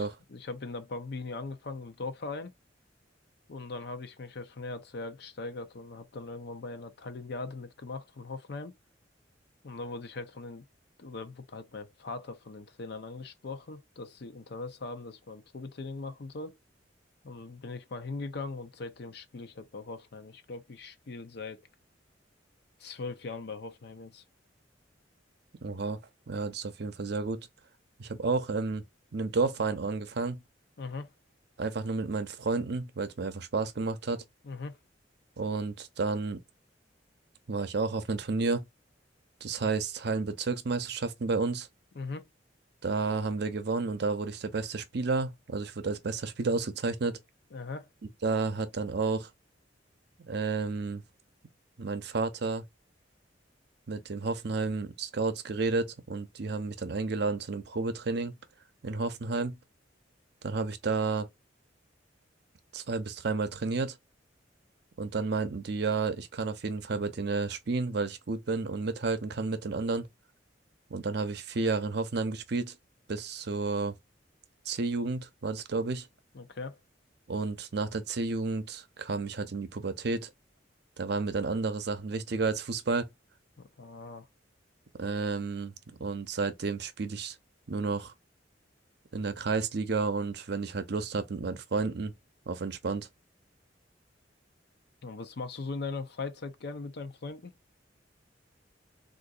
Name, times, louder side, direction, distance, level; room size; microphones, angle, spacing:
voice 1, 0.0-2.5 3.5-8.7 9.6-10.6 11.0-16.6 17.2-21.7 22.8-24.2 30.8-31.1 34.4-34.8 41.9-42.3 47.5-47.9 76.3-76.8 83.6-84.3 95.0-97.5, left 3 dB, 60° left, 0.6 m, -40 dB
voice 2, 25.6-26.0 26.3-27.5 28.0-28.8 29.1-30.4 31.6-34.2 35.4-36.4 37.5-38.6 39.4-41.7 42.8-47.2 48.2-49.3 50.3-51.0 51.8-52.6 53.9-58.3 58.8-59.6 60.4-61.3 62.7-63.9 65.0-70.1 70.9-72.8 73.1-74.0 74.7-76.1 77.3-80.3 81.0-83.1 85.0-85.7 86.0-87.3 87.7-88.1 89.1-92.1 92.5-93.1, right 4 dB, 65° right, 0.6 m, -31 dB
3.7 x 2.5 x 2.4 m
head